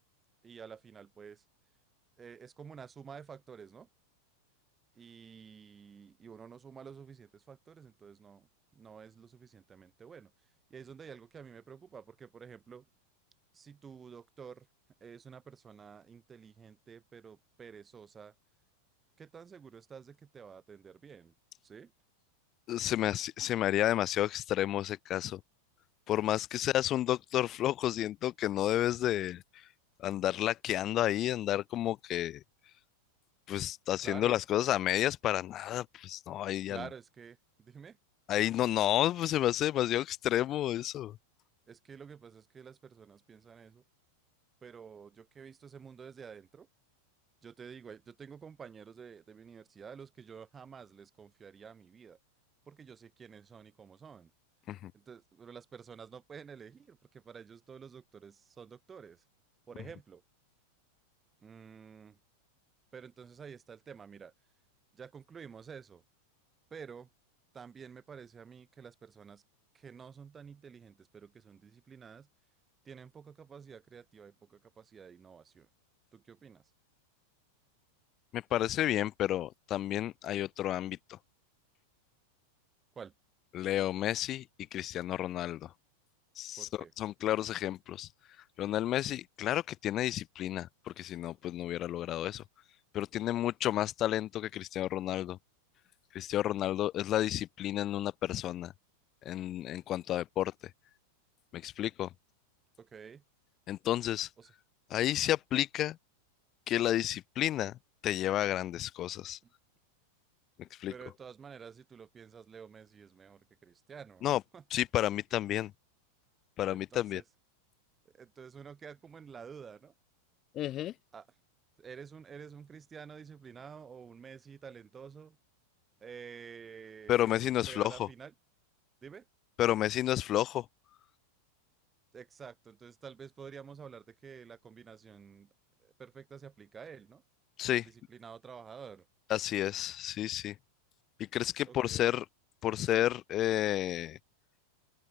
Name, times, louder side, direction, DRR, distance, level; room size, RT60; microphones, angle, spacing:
voice 1, 0.4-1.4 2.2-3.9 5.0-8.5 8.7-10.3 10.7-12.9 13.5-14.7 15.0-18.3 19.2-21.3 21.6-21.9 34.0-34.4 36.7-38.0 41.7-43.8 44.6-46.7 47.4-52.2 52.7-54.3 54.9-59.2 59.7-60.2 61.4-62.2 62.9-64.3 64.9-66.0 66.7-67.1 67.5-69.4 69.7-72.3 72.8-75.7 76.1-76.6 83.0-83.1 86.6-86.9 102.8-103.2 104.4-104.5 110.9-114.3 114.5-114.6 116.7-117.2 118.1-119.9 121.1-121.3 121.8-125.4 126.0-128.3 129.0-129.3 132.1-135.5 135.8-137.2 137.7-139.1 141.6-142.1, right 6 dB, 20° right, 7.1 m, -50 dB
voice 2, 22.7-25.4 26.1-29.4 30.0-32.4 33.5-36.8 38.3-41.2 54.7-54.9 78.3-81.2 83.5-84.4 84.7-85.7 86.4-88.1 88.6-92.4 92.9-95.4 96.1-98.7 99.2-100.5 101.5-102.1 103.7-104.3 104.9-106.0 106.7-107.8 108.0-109.4 110.6-110.9 114.2-114.4 114.7-115.7 116.6-117.2 120.5-120.9 127.1-128.1 129.6-130.7 137.6-137.9 139.3-140.5 141.2-142.2 142.6-144.2, left 13 dB, 30° left, 0.9 m, -31 dB
open air
figure-of-eight pair, 90°, 0 cm